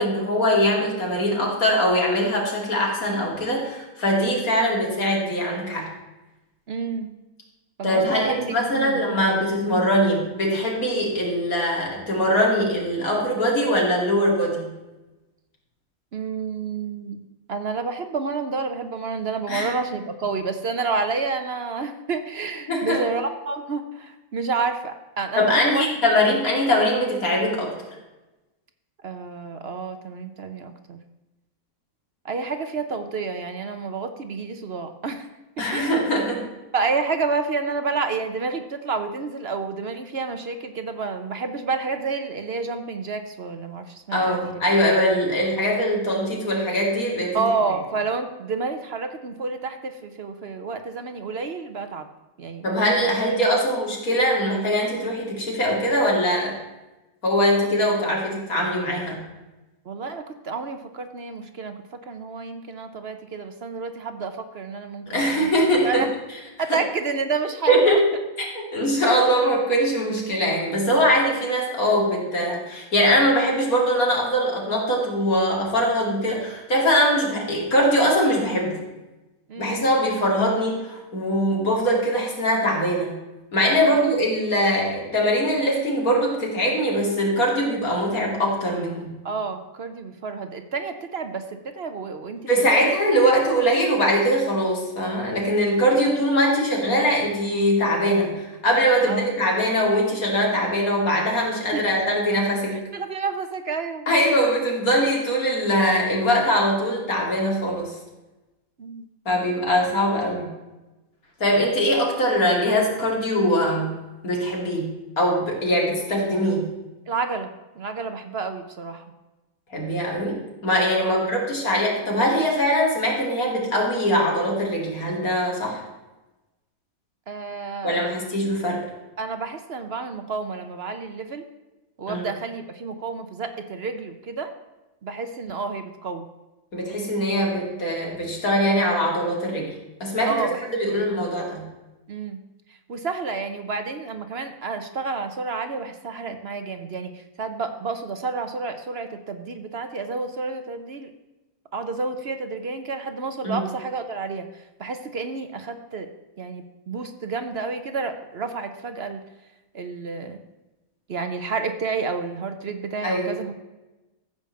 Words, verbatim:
إن هو يعمل تمارين أكتر أو يعملها بشكل أحسن أو كده، فدي فعلًا بتساعد دي، عندِك حق. إمم. طيب هل فالموضوع أنتِ مثلًا لمّا بتتمرّني بتحبي ال تمرّني الupper body والّا الlower body؟ إمم، أنا لا باحب أمرّن ده ولا باحب أمرّن ده، أنا بامرّنه عشان يبقى قوي، بس أنا لو عليّا أنا بصراحة مش عارفة، أنا طب باحب أمرّن أنهي التمارين أنهي تمارين بتتعبِك أكتر؟ آآ، آه، تمارين بتتعبني أكتر. أي حاجة فيها توطية، يعني أنا لمّا باوطّي بييجي لي صداع. فأي حاجة بقى فيها إن أنا بالع يعني دماغي بتطلع وتنزل أو دماغي فيها مشاكل كده ب ما باحبش بقى الحاجات زي ال اللي هي jumping jacks والّا ما أعرفش اسمها إيه دي. آه، أيوه، أيوه ال الحاجات التنطيط والحاجات دي آه، بتتعبِك. فلو أن دماغي اتحركت من فوق لتحت في في في وقت زمني قليل باتعب، يعني طب هل هل دي أصلًا مشكلة محتاجة إن أنتِ تروحي تكشفي أو كده والّا هو أنتِ كده وبتعرفي تتعاملي معاها؟ والله أنا كنت عمري ما فكّرت إن هي مشكلة، أنا كنت فاكرة إن هو يمكن أنا طبيعتي كده، بس أنا دلوقتي هابدأ أفكّر إن أنا ممكن فعلًا أتأكد إن ده مش حاجة. إن شاء الله ما تكونش مشكلة يعني، بس هو عادي في ناس آه بت يعني أنا ما باحبش برضه إن أنا أفضل أتنطط وأفرهد وكده، تعرفي أنا مش باح الكارديو أصلًا مش باحبه، باحس إن إمم، هو بيفرهدني وبافضل كده أحس إن أنا تعبانة، مع إن برضه آه، ال التمارين الlifting برضه بتتعبني، بس الكارديو بيبقى متعب أكتر منه. آه، الكارديو بيفرهد، التانية بتتعب بس بتتعب و وأنتِ في بتبذلي ساعتها لوقت قليل وبعد كده خلاص فاهمة، لكن الكارديو طول ما أنتِ شغالة أنتِ تعبانة، قبل ما تبدئي آه، تعبانة وأنتِ شغالة تعبانة وبعدها مش قادرة تاخدي نفسِك، تاخدي نفَسِك أيوه. أيوه بتفضلي طول ال الوقت على طول تعبانة خالص، إمم. فبيبقى صعب أوي. طيب أنتِ إيه أكتر جهاز كارديو بتحبيه أو ب يعني بتستخدميه؟ العجلة، العجلة باحبها أوي بصراحة. بتحبيها أوي؟ ما يعني ما آه، جربتش عليها طب هل هي فعلًا سمعت إن هي بتقوي عضلات الرجل، هل ده صح آآ، والّا ما حسيتيش بفرق؟ أنا باحس لمّا باعمل مقاومة لمّا باعلّي الlevel وأبدأ إمم. أخلّي يبقى في مقاومة في زقة الرجل وكده، باحس إن آه، هي بتقوي. بتحسي إن هي بت بتشتغل يعني على عضلات الرجل، سمعت كذا آه، حد بيقول الموضوع ده. إمم، وسهلة يعني وبعدين أمّا كمان أشتغل على سرعة عالية باحسها حرقت معايا جامد، يعني ساعات ب باقصد أسرّع سرع سرعة التبديل بتاعتي، أزوّد سرعة التبديل أقعد أزوّد فيها تدريجيًا كده لحد ما أوصل إمم. لأقصى حاجة أقدر عليها، باحس كإني أخدت يعني boost جامدة أوي كده ر رفعت فجأة ال ال يعني الحرق بتاعي أو الheart rate بتاعي أو كذا أيوه.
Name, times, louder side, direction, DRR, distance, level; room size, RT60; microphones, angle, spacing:
voice 1, 0.0-5.9 7.8-14.7 19.5-19.7 22.7-23.0 25.4-27.7 35.6-36.4 44.1-47.5 52.6-56.6 57.2-59.2 65.1-66.0 66.7-66.8 67.7-68.0 68.4-78.8 79.6-83.1 83.5-89.1 92.5-102.8 104.1-107.9 109.2-110.5 111.4-113.9 114.2-116.7 119.7-125.8 127.8-128.8 132.1-132.3 136.7-139.7 140.0-141.6 153.4-153.6 163.0-163.3, equal, 85° left, -1 dB, 3.2 m, -22 dB
voice 2, 6.7-7.2 7.8-9.2 16.1-17.2 17.5-25.9 29.0-31.0 32.2-35.3 35.6-35.9 36.7-44.6 47.3-52.1 52.4-52.7 53.0-53.4 59.9-65.5 65.8-66.1 66.6-68.0 79.5-79.9 83.8-84.1 89.2-92.9 99.1-99.3 101.7-101.9 102.7-104.1 108.8-109.1 117.1-119.0 121.0-121.2 127.3-128.0 129.2-131.4 132.0-134.5 135.0-136.3 140.3-140.5 140.8-141.0 142.1-142.4 142.9-151.1 151.7-154.5 154.8-156.1 156.4-159.2 159.7-160.4 161.1-163.5, right 4 dB, 50° right, 8 dB, 1.0 m, -29 dB
14.0 x 5.1 x 7.6 m, 1.1 s
omnidirectional pair, 1.5 m